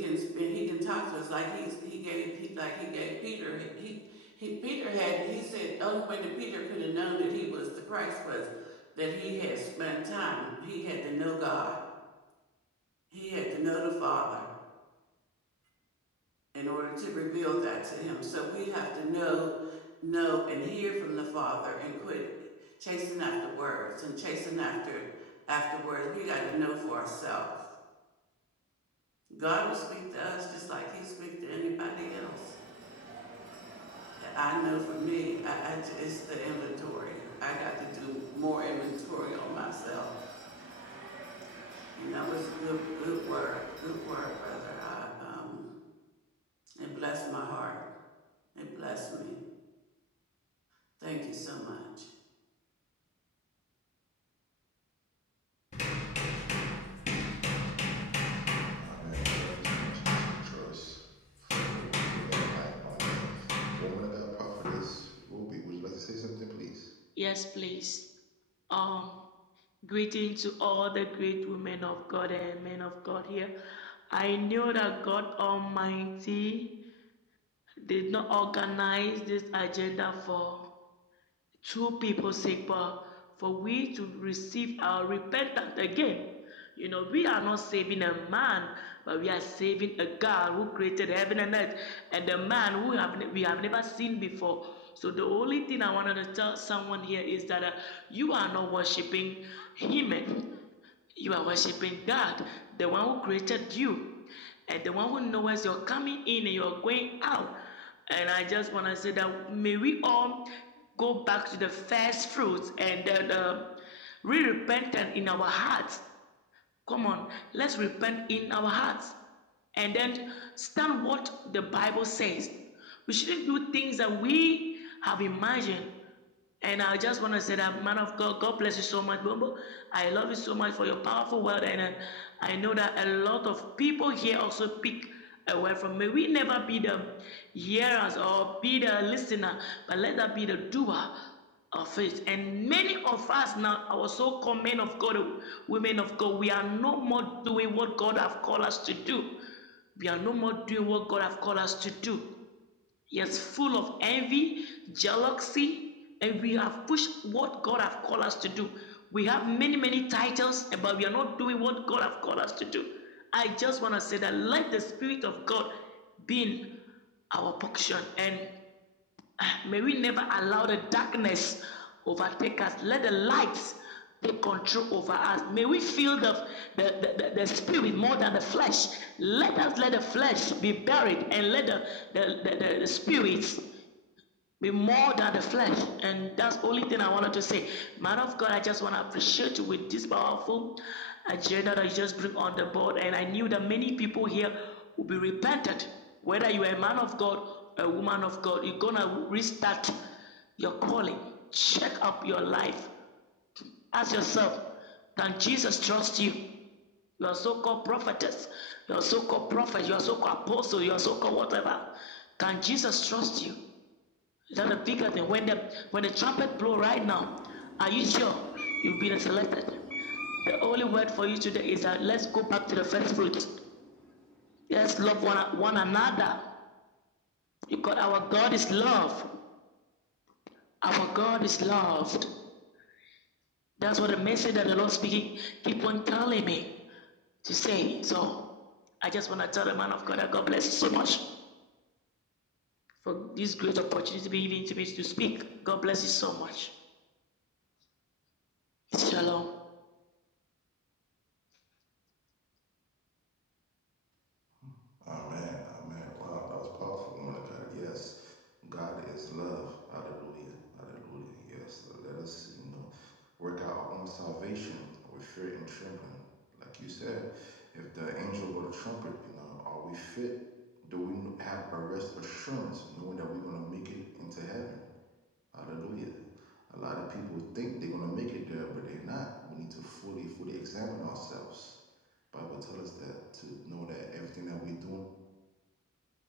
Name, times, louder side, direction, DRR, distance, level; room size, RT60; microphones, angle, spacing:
voice 1, 0.0-11.8 13.1-14.5 16.5-22.3 22.8-27.6 29.3-32.6 34.2-40.1 42.0-45.7 46.8-47.8 48.6-49.4 51.0-52.1, right 1 dB, 85° right, -1 dB, 1.8 m, -35 dB
sound 1, 32.0-44.9, right 2 dB, 55° right, 1.5 m, -48 dB
sound 2, 55.7-61.0 61.5-64.0 64.6-64.9, left 2 dB, 35° left, 0.9 m, -34 dB
voice 2, 58.8-61.0 61.4-67.0 254.6-254.8 255.0-258.4 258.6-263.1 263.4-266.2 266.5-270.3 270.8-274.8 275.5-281.8 282.3-285.0, right 1 dB, 40° right, 1 dB, 1.3 m, -41 dB
voice 3, 67.2-68.0 68.7-69.2 69.9-76.7 77.8-80.7 81.6-83.0 83.4-86.2 86.5-94.7 95.0-100.4 101.2-104.0 104.3-110.6 111.0-116.0 116.9-119.1 119.7-125.9 126.6-141.3 141.7-149.7 150.0-152.2 153.1-155.8 156.2-165.8 166.3-166.6 167.3-168.5 169.4-183.6 184.6-195.9 196.2-201.3 201.5-202.9 203.6-204.6 205.2-206.4 207.2-213.6 214.5-220.2 220.4-223.5 224.7-226.4 227.7-229.3 230.8-232.3 233.8-236.7 236.9-237.0 237.4-238.4 239.0-241.2 243.1-245.3 245.6-246.7 248.9-249.5, left 5 dB, 50° left, 9 dB, 0.5 m, -30 dB
sound 3, 215.9-224.4, equal, 5° left, 0.9 m, -41 dB
6.5 x 5.0 x 7.0 m, 1.2 s
head